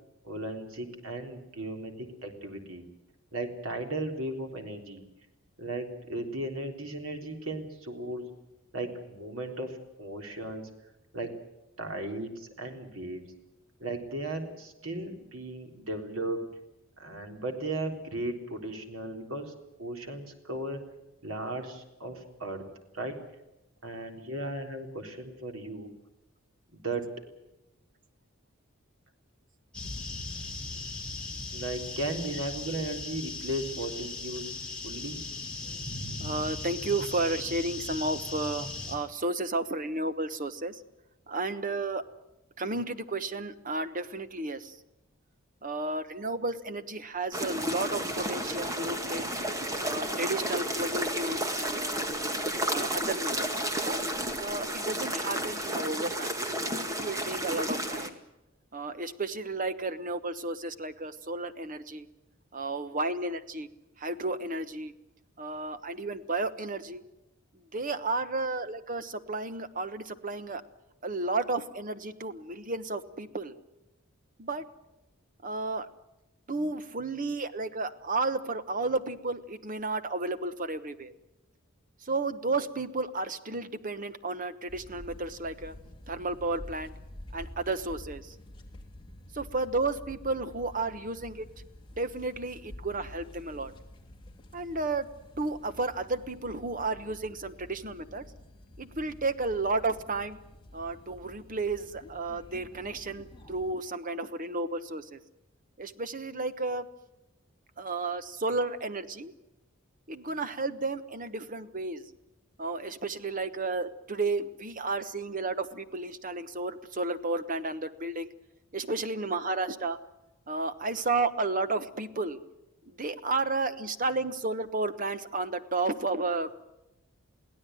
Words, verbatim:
oceanic and climatic activity, like tidal wave of energy. Like uh, the energy, this energy can source like movement of oceans, like tides and waves. Like they are still being developed, and but they are great potential because oceans cover large of Earth, right? And here I have a question for you that like can renewable energy replace fossil fuels fully? Uh, thank you for sharing some of uh, uh, sources of renewable sources. And uh, coming to the question, uh, definitely yes. Uh, renewables energy has a lot of potential to replace uh, traditional fossil fuels uh, underground. Uh, it doesn't happen overnight. It will take a lot of time, uh, especially like uh, renewable sources like uh, solar energy, uh, wind energy, hydro energy, uh, and even bioenergy. They are uh, like uh, supplying already supplying uh, a lot of energy to millions of people. But uh, to fully like uh, all for all the people, it may not available for everywhere. So those people are still dependent on uh, traditional methods like a thermal power plant and other sources. So for those people who are using it, definitely it gonna help them a lot. And uh, to uh, for other people who are using some traditional methods, it will take a lot of time uh, to replace uh, their connection through some kind of renewable sources, especially like uh, uh, solar energy. It gonna help them in a different ways, uh, especially like uh, today we are seeing a lot of people installing solar, solar power plant on their building, especially in Maharashtra. uh, I saw a lot of people, they are uh, installing solar power plants on the top of a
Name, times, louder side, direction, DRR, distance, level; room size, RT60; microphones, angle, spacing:
voice 1, 0.2-2.8 3.3-5.0 5.6-8.3 8.7-10.7 11.1-11.3 11.8-13.3 13.8-16.5 17.0-20.8 21.2-22.6 22.9-23.2 23.8-25.9 26.7-27.1 31.5-35.2, right 1 dB, 80° right, 4 dB, 3.7 m, -36 dB
sound 1, 29.7-39.0, left 3 dB, 5° left, 4.1 m, -38 dB
voice 2, 36.2-40.8 41.3-42.0 42.6-44.7 45.6-49.3 49.8-52.0 52.7-54.0 54.3-56.4 57.0-58.1 58.7-62.1 62.5-63.7 64.0-64.9 65.4-67.0 67.7-70.6 71.0-73.5 74.4-74.7 75.4-75.9 76.5-81.1 82.0-85.7 86.1-86.9 87.3-88.3 89.3-91.5 92.0-93.7 94.5-95.1 95.4-98.2 98.8-100.4 100.7-105.2 105.8-106.9 107.8-109.3 110.1-112.0 112.6-118.3 118.7-120.0 120.5-122.4 123.0-126.5, right 3 dB, 40° right, 12 dB, 1.1 m, -32 dB
sound 2, 47.3-58.1, right 1 dB, 15° right, 1.8 m, -32 dB
sound 3, 84.7-103.7, left 1 dB, 25° left, 2.9 m, -49 dB
23.0 x 16.5 x 9.2 m, 0.95 s
head